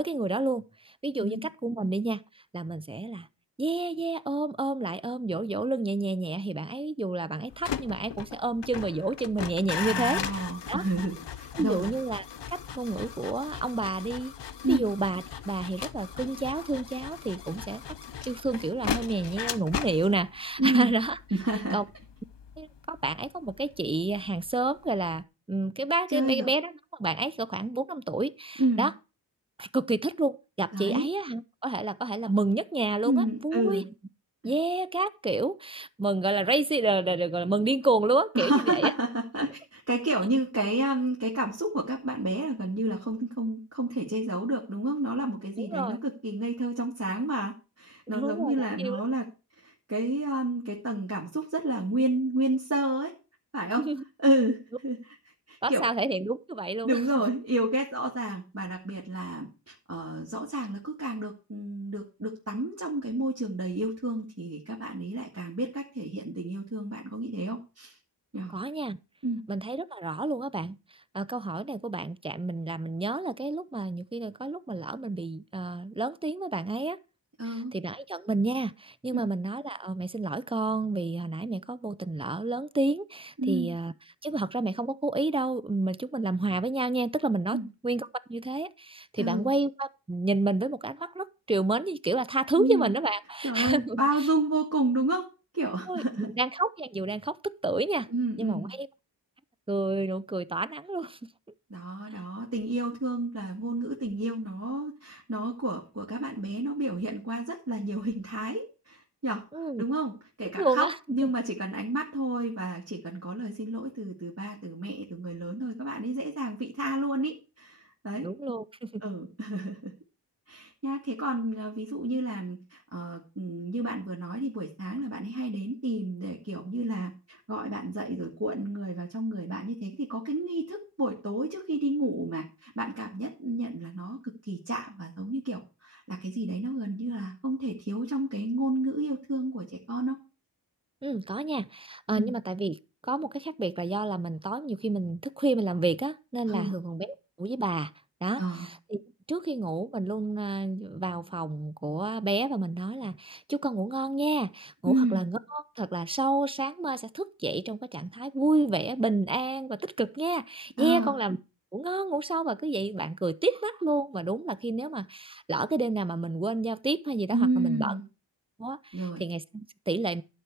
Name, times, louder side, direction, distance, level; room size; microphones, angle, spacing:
voice 1, 0.0-2.2 2.5-3.3 3.6-10.4 10.7-10.8 11.5-14.3 14.7-17.8 18.2-21.2 21.7-21.8 22.6-26.7 27.0-28.9 29.6-33.8 34.4-38.9 45.6-46.0 48.1-49.0 53.8-54.0 55.6-57.0 68.5-69.0 69.5-70.8 71.1-77.0 77.4-83.9 84.2-87.6 87.8-94.3 95.9-98.1 98.4-98.9 99.7-101.2 109.5-109.8 110.6-111.3 118.1-119.0 141.0-142.8 143.0-147.9 148.2-149.0 149.3-161.4 161.7-167.9 168.6-170.2, right 2 dB, 15° right, 0.5 m, -30 dB
sound 1, 7.5-24.5 24.8-25.2, left 8 dB, 75° left, 0.6 m, -37 dB
voice 2, 9.9-11.9 14.6-14.8 20.6-20.9 21.3-21.8 26.1-26.5 28.6-28.9 30.7-31.1 33.0-33.8 34.4-34.5 38.3-49.2 49.6-53.1 53.5-53.9 54.2-55.0 55.5-55.8 56.8-68.0 68.3-68.5 69.2-69.4 77.4-77.7 79.1-79.2 83.4-83.7 87.5-87.7 89.2-89.5 92.6-92.9 93.4-95.3 95.5-96.3 98.1-98.7 101.7-109.4 109.8-118.3 119.0-119.9 120.5-134.2 134.5-140.2 142.2-142.3 146.5-146.8 148.4-148.7 154.9-155.2 160.8-161.1 167.3-168.0 168.9-169.2, right 2 dB, 35° right, 2.0 m, -30 dB
11.0 x 4.7 x 6.9 m
wide cardioid pair, 40°, 43 cm